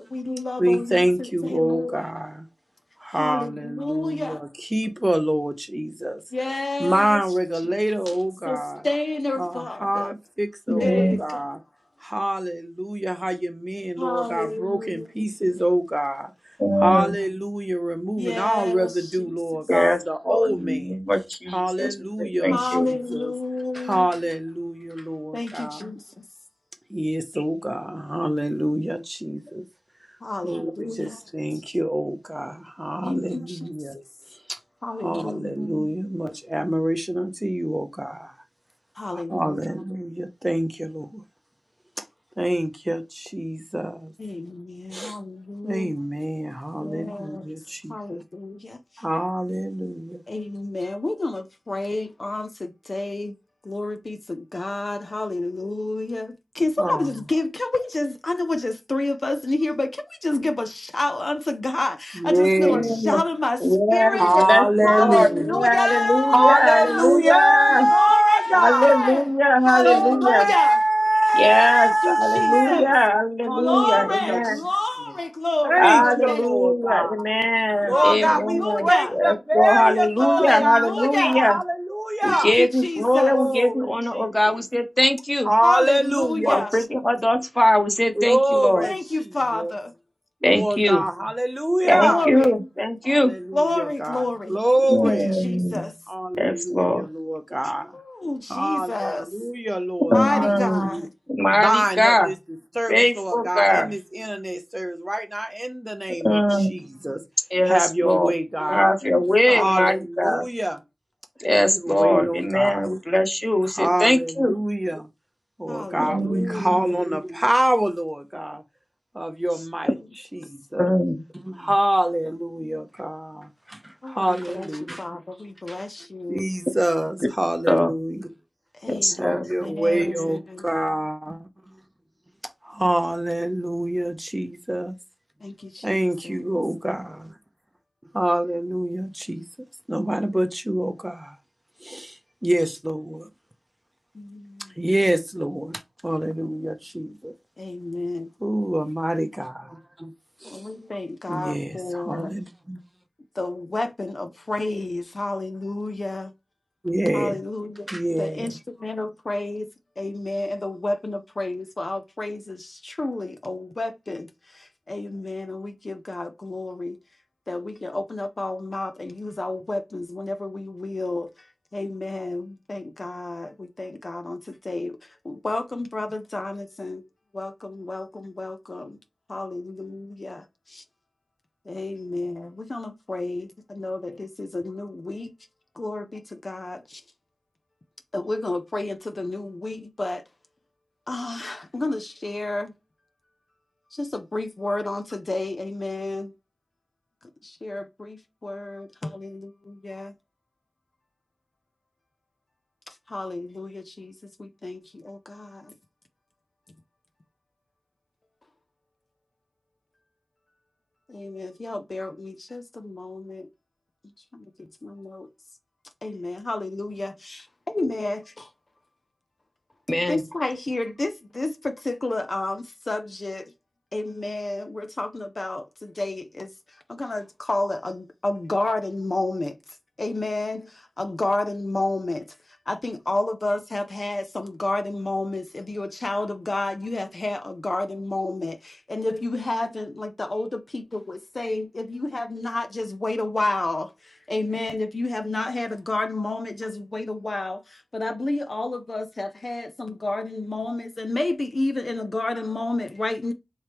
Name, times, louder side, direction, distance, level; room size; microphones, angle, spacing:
voice 1, 0.0-2.0 3.2-4.4 6.3-7.2 7.6-7.7 8.5-10.1 10.7-11.2 14.0-15.1 18.2-19.2 22.5-24.1 25.3-26.0 30.2-31.2 33.0-33.6 34.8-35.5 39.0-39.6 44.2-45.9 46.8-47.4 47.9-48.8 50.3-53.3 53.7-59.9 60.2-63.6 63.9-64.5 64.8-67.1 67.7-69.3 69.6-70.8 71.7-72.8 73.4-76.5 77.9-79.1 80.2-81.4 82.3-83.4 85.6-86.7 88.8-89.9 91.9-92.5 93.5-94.5 95.0-95.9 97.9-99.3 100.1-101.0 109.0-109.9 115.7-117.0 124.0-124.7 125.0-126.4 128.8-130.6 135.4-136.6 144.2-144.4 147.6-148.3 150.5-152.3 153.4-156.3 157.1-157.8 158.2-159.7 160.0-164.3 164.9-167.0 167.5-171.3 171.7-173.5 173.8-174.4 174.7-175.0 175.3-177.0 177.3-178.9 179.3-180.4 181.7-185.3 185.8-186.8 188.1-190.2 191.1-192.7 194.0-196.3 197.6-198.2 198.4-198.9 199.1-199.5 199.8-200.1 203.1-204.1 204.4-205.5 211.1-213.4 214.8-215.3 216.0-217.4 217.7-218.2 220.1-223.4 223.9-225.6 226.0-226.5 226.9-229.5 230.0-230.6 231.0-232.2 232.7-238.6 238.9-243.9 244.3-247.6 247.9-253.3, left 2 dB, 55° left, 0.4 m, -29 dB
voice 2, 0.6-2.5 3.0-6.2 6.8-8.8 9.4-11.6 12.0-16.3 16.8-21.0 21.5-23.3 23.7-25.9 26.9-29.6 30.4-34.0 34.5-34.6 34.9-38.3 39.1-41.2 42.4-44.1 44.9-45.2 45.6-48.2 49.0-50.2 56.8-57.1 62.2-63.0 64.2-65.5 66.3-69.1 69.8-72.9 73.5-74.4 75.6-77.1 77.8-82.5 83.3-83.9 84.2-84.3 85.5-86.6 88.2-89.0 89.5-89.7 90.4-92.3 93.0-95.3 96.1-97.9 98.5-101.1 101.6-102.4 102.7-106.4 106.7-107.2 107.6-108.9 109.6-110.8 111.5-112.8 113.8-115.1 115.6-118.6 119.1-119.9 120.3-120.9 121.3-125.2 125.7-125.8 126.3-128.3 129.2-131.4 132.6-135.0 135.8-137.3 138.1-139.4 139.9-141.3 141.8-142.2 142.4-143.3 144.8-147.3 148.4-150.1 150.4-150.6 151.3-152.8 156.8-157.4 157.9-158.5, right 1 dB, 15° right, 0.6 m, -25 dB
voice 3, 10.7-11.2 16.6-17.2 19.7-20.0 20.2-22.9 62.7-63.2 63.6-67.9 68.5-70.5 71.4-71.9 72.2-74.6 75.8-81.6 82.2-85.5 86.5-88.9 90.4-91.0 91.8-93.3 94.9-95.9 96.4-97.1 100.1-100.9 101.3-102.3 102.9-103.9 106.2-106.7 107.5-108.3 108.7-110.5 111.4-114.5 116.0-116.6 120.8-121.2 127.7-127.9 128.9-129.5 219.9-220.2, left 1 dB, 20° left, 1.1 m, -20 dB
4.4 x 2.9 x 3.3 m
wide cardioid pair, 55°, 0 cm